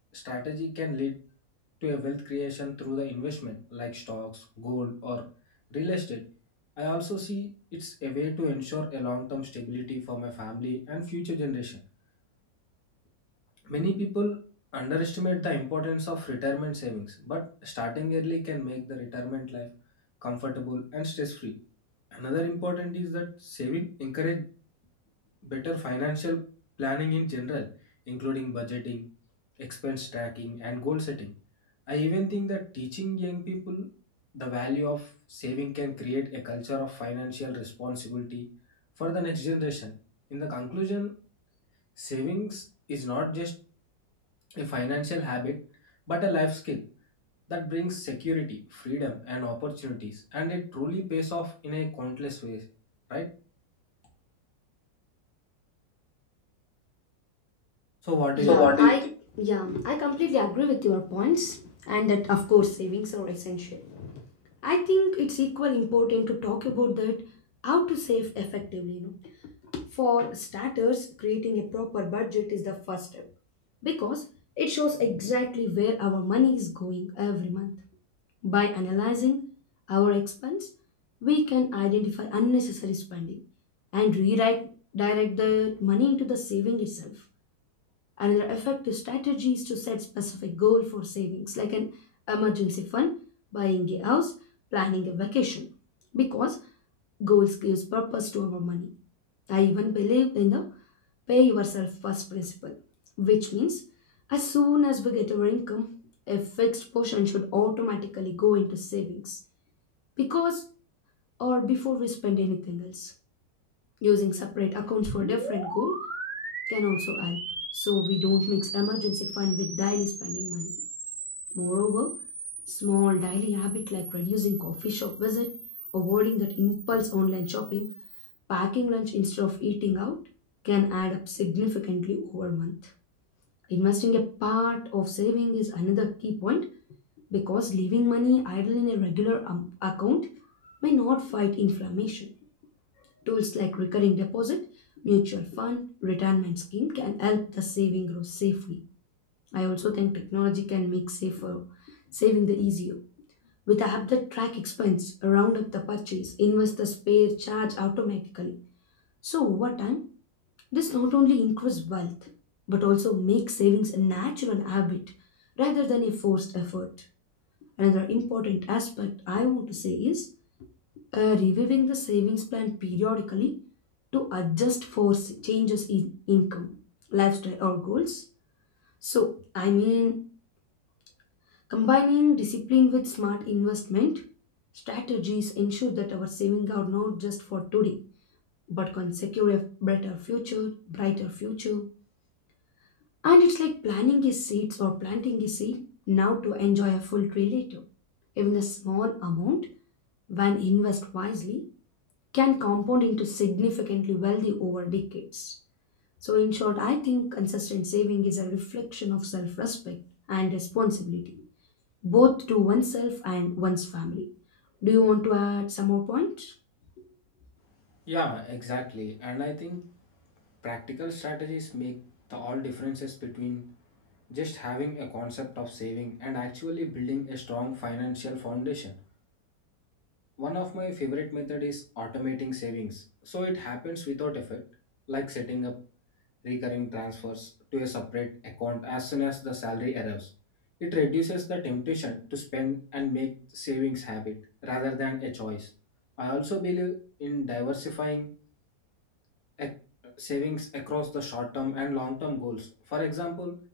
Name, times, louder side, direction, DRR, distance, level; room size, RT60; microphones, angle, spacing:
voice 1, 0.1-1.1 1.8-5.2 5.7-6.2 6.8-7.5 7.8-11.7 13.7-14.4 14.7-19.7 20.2-21.5 22.1-24.4 25.4-26.4 26.8-27.7 28.1-29.0 29.6-31.3 31.9-33.9 34.3-38.5 39.0-39.9 40.3-41.1 42.0-42.6 42.9-43.5 44.5-45.6 46.1-46.8 47.5-52.6 53.1-53.3 58.0-58.5 218.1-219.8 220.6-222.0 222.3-223.6 224.3-228.9 230.4-234.6 235.1-235.7 236.4-238.3 238.6-240.3 240.8-244.3 244.6-245.7 246.2-246.9 247.2-248.3 249.6-249.7 250.2-253.5, left 3 dB, 55° left, 1 dB, 1.7 m, -31 dB
voice 2, 58.3-64.1 64.6-67.2 67.6-69.1 69.7-73.3 73.8-74.2 74.6-77.7 78.4-79.4 79.9-80.7 81.2-83.4 83.9-84.7 84.9-87.1 88.2-91.9 92.3-93.2 93.5-94.3 94.7-95.7 96.1-96.6 97.2-98.9 99.5-100.7 101.3-102.7 103.2-103.8 104.3-105.9 106.3-109.4 110.2-110.7 111.4-113.1 114.0-116.0 116.7-117.4 117.7-120.7 121.5-122.1 122.7-125.5 125.9-127.9 128.5-130.2 130.6-132.8 133.7-136.7 137.3-140.3 140.6-142.3 143.3-144.7 145.0-148.8 149.5-151.6 152.1-153.0 153.7-158.5 159.2-160.0 160.7-162.3 162.7-165.0 165.6-166.9 167.8-170.3 171.1-173.5 174.1-176.7 177.1-178.2 179.0-180.2 181.7-184.2 184.9-188.0 188.7-191.9 193.2-197.8 198.4-199.7 200.3-201.7 202.3-205.6 206.2-210.0 210.3-211.4 212.0-214.3 214.8-216.5, left 6 dB, 85° left, 3 dB, 1.4 m, -26 dB
sound 1, 115.0-128.3, right 3 dB, 55° right, 0.5 m, -37 dB
4.6 x 2.8 x 3.5 m, 0.35 s
omnidirectional pair, 1.9 m